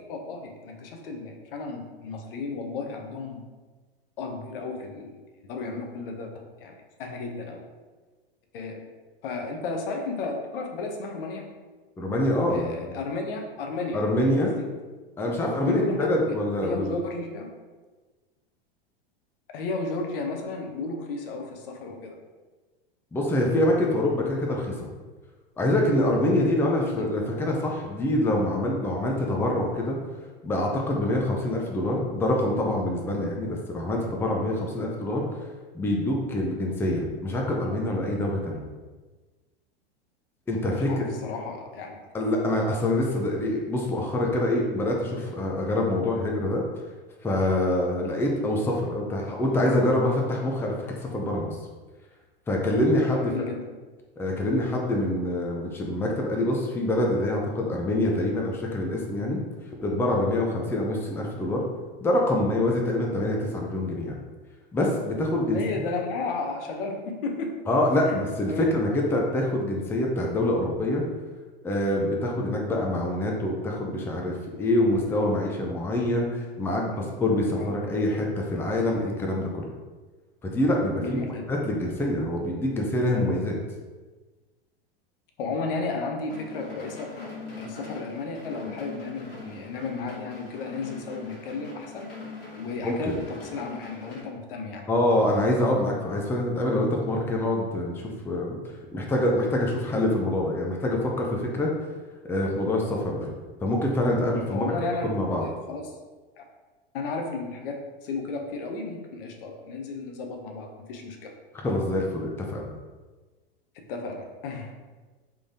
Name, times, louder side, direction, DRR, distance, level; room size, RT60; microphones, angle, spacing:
voice 1, 0.1-3.4 4.2-5.1 5.4-7.6 8.5-8.9 9.2-11.5 12.5-14.7 15.6-16.4 16.6-17.5 19.5-22.2 26.8-27.1 40.8-42.0 53.2-53.7 65.5-67.6 68.1-68.2 68.5-68.7 77.1-77.2 77.6-77.7 81.0-81.5 85.4-87.2 87.6-92.1 92.6-94.9 104.5-106.0 106.4-106.5 106.9-111.3 113.7-114.7, left 3 dB, 65° left, 3 dB, 0.7 m, -33 dB
voice 2, 12.0-12.9 13.9-14.5 15.2-17.0 23.1-24.9 25.6-30.0 30.4-35.2 35.7-38.7 40.5-41.1 42.1-46.6 47.2-51.6 52.5-53.3 54.2-59.4 59.8-61.7 62.0-64.2 64.7-65.6 67.7-71.0 71.6-79.7 80.4-81.2 81.5-83.6 92.8-93.1 94.9-98.6 98.9-101.7 102.3-103.3 103.6-104.7 105.0-105.4 111.5-112.7, left 1 dB, 10° left, -1 dB, 0.5 m, -25 dB
sound 1, 86.3-94.2, left 4 dB, 85° left, 1.4 m, -42 dB
3.5 x 3.4 x 2.7 m, 1.3 s
hypercardioid pair, 100°, 30 cm